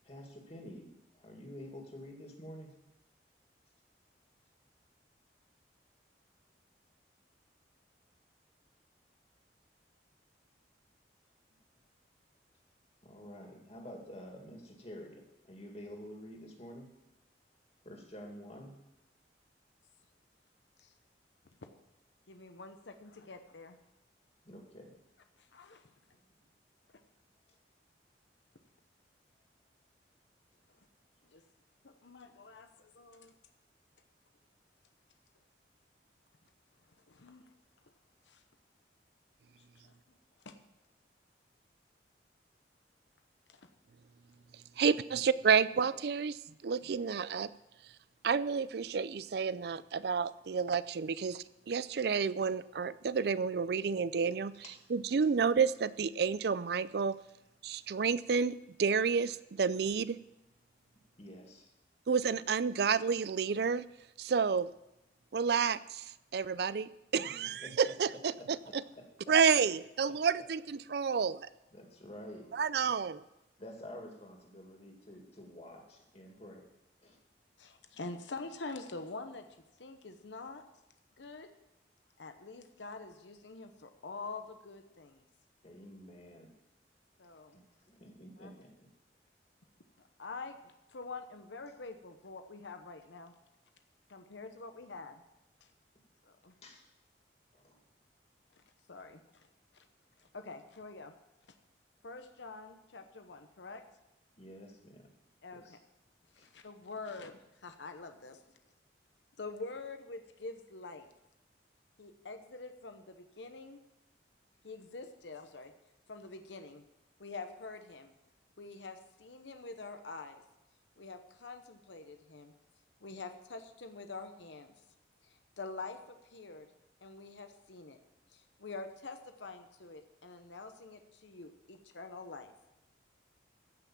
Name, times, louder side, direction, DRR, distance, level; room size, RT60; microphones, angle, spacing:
voice 1, 0.0-2.7 13.0-16.9 17.8-18.7 24.4-25.0 26.1-26.4 45.4-46.0 54.5-54.8 61.2-61.7 66.5-66.6 67.2-67.3 67.6-69.6 70.1-70.5 71.7-72.5 73.6-76.6 77.0-77.2 85.6-86.5 87.5-88.9 96.6-96.9 97.5-97.8 104.4-105.1 105.5-105.8 106.3-106.5, equal, 35° left, 1 dB, 2.3 m, -50 dB
voice 2, 22.3-23.8 25.4-25.8 31.3-31.4 31.8-33.3 37.1-37.5 38.3-38.4 39.8-39.9 40.4-40.5 43.5-43.7 77.6-79.4 79.8-80.6 81.2-81.5 82.2-85.2 87.2-87.6 88.4-88.5 90.2-93.3 94.1-95.2 95.6-95.7 96.3-96.5 98.6-98.7 98.9-99.5 99.7-99.8 100.2-101.1 102.0-103.8 105.4-105.8 106.4-108.4 109.4-111.1 112.0-113.8 114.6-115.7 116.1-116.8 117.2-118.1 118.6-120.4 121.0-122.5 123.0-124.7 125.2-126.7 127.0-128.0 128.3-132.5, left 3 dB, 90° left, 7 dB, 0.9 m, -46 dB
voice 3, 44.8-47.5 48.2-54.5 54.9-57.2 57.6-60.2 62.1-63.9 64.2-64.7 65.3-66.0 66.3-68.1 68.5-68.8 69.3-71.5 72.5-73.2, right 6 dB, 60° right, 17 dB, 0.4 m, -30 dB
15.0 x 5.8 x 7.3 m, 0.92 s
head